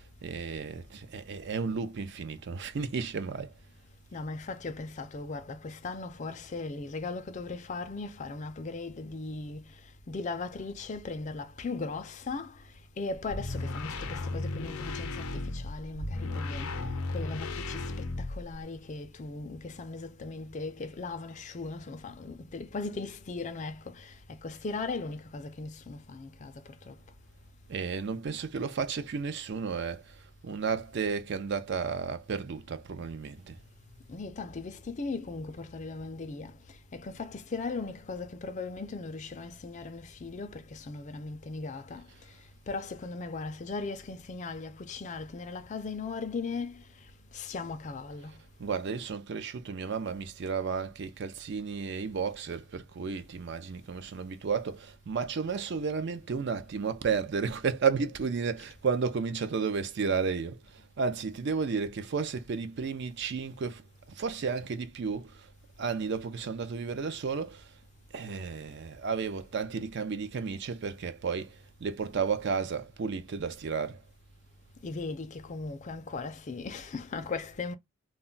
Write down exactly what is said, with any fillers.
e, è, è un loop infinito, non finisce mai. No, ma infatti ho pensato, guarda, quest'anno forse il regalo che dovrei farmi è fare un upgrade di, di lavatrice, prenderla più grossa, e poi adesso che fanno tutte queste cose con l'intelligenza artificiale, magari quelle, quelle lavatrici spettacolari che tu che sanno esattamente, che lavano e asciugano, insomma fanno, te, quasi te li stirano, ecco. Ecco, stirare è l'unica cosa che nessuno fa in casa purtroppo. E non penso che lo faccia più nessuno, è un'arte che è andata perduta probabilmente. E tanto i vestiti devi comunque portare in lavanderia. Ecco, infatti stirare è l'unica cosa che probabilmente non riuscirò a insegnare a mio figlio perché sono veramente negata. Però secondo me, guarda, se già riesco a insegnargli a cucinare, a tenere la casa in ordine, siamo a cavallo. Guarda, io sono cresciuto, mia mamma mi stirava anche i calzini e i boxer, per cui ti immagini come sono abituato, ma ci ho messo veramente un attimo a perdere quell'abitudine quando ho cominciato a dover stirare io. Anzi, ti devo dire che forse per i primi cinque, forse anche di più, anni dopo che sono andato a vivere da solo, eh, avevo tanti ricambi di camicie perché poi le portavo a casa pulite da stirare. E vedi che comunque ancora sì, a queste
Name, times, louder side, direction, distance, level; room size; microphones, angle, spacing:
voice 1, 0.2-3.5 27.7-30.1 30.4-33.6 48.6-63.8 64.1-65.5 65.8-67.7 68.1-74.0, right 5 dB, 55° right, 0.4 m, -33 dB
voice 2, 4.1-9.6 10.1-12.5 13.0-16.7 17.1-24.1 24.4-26.5 26.9-27.0 34.1-36.5 36.9-42.0 42.7-46.8 47.3-48.3 74.8-77.7, left 3 dB, 35° left, 0.4 m, -38 dB
sound 1, 13.2-18.6, left 2 dB, 90° left, 0.5 m, -35 dB
2.3 x 2.1 x 3.8 m
head